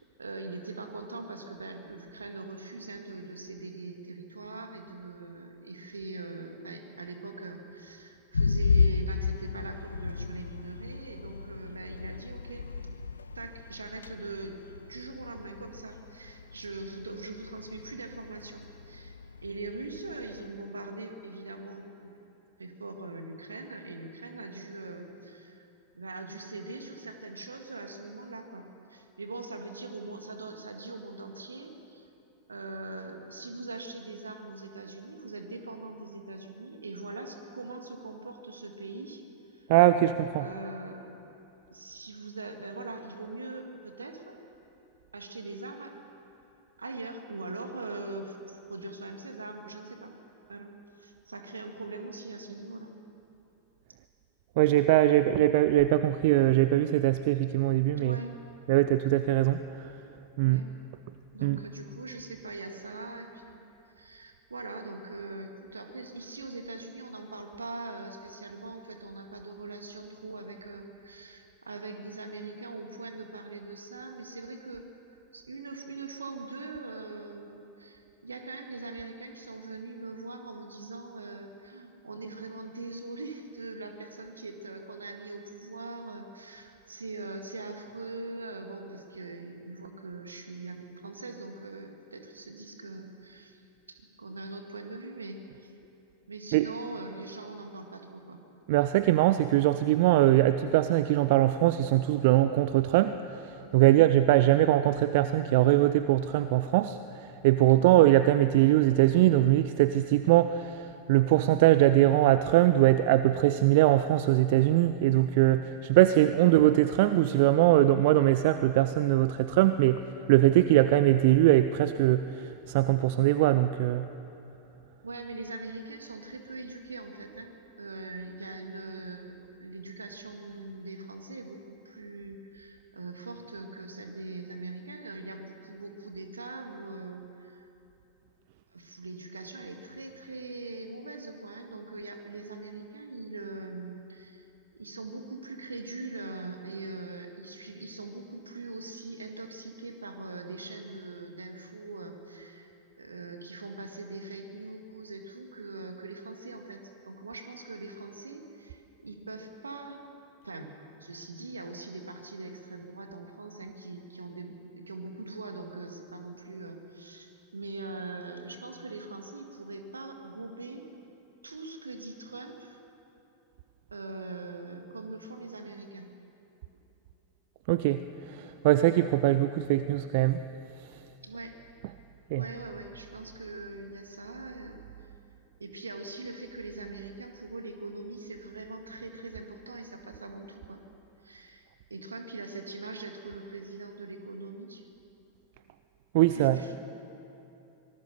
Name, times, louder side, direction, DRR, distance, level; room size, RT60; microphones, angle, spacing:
voice 1, 0.2-12.7 13.3-14.6 14.9-22.1 22.6-25.7 25.9-32.1 32.5-39.2 39.5-39.7 40.4-41.1 41.7-44.4 45.1-45.9 46.8-50.1 50.5-50.7 51.0-52.9 58.0-58.3 60.4-60.7 61.3-63.6 64.0-93.6 93.9-95.7 96.3-98.4 103.8-104.0 107.8-108.0 125.0-137.7 138.7-144.4 144.7-152.7 153.0-160.0 160.4-160.7 161.0-170.8 171.4-172.8 173.9-176.1 181.2-181.6 182.4-184.8 185.6-190.8 191.2-191.6 191.9-194.8 196.3-196.8, right 3 dB, 75° right, 5 dB, 2.0 m, -42 dB
sound 1, 8.3-20.5, left 5 dB, 75° left, 0.5 m, -33 dB
voice 2, 39.7-40.4 54.6-58.2 58.7-59.9 60.4-60.6 61.4-61.6 96.5-96.7 98.7-107.0 107.4-120.0 120.3-124.0 177.7-178.0 178.3-180.4 182.3-182.4 196.1-196.6, right 14 dB, 50° right, 12 dB, 0.5 m, -22 dB
25.0 x 19.0 x 6.8 m, 3.0 s
figure-of-eight pair, 90°, 0 cm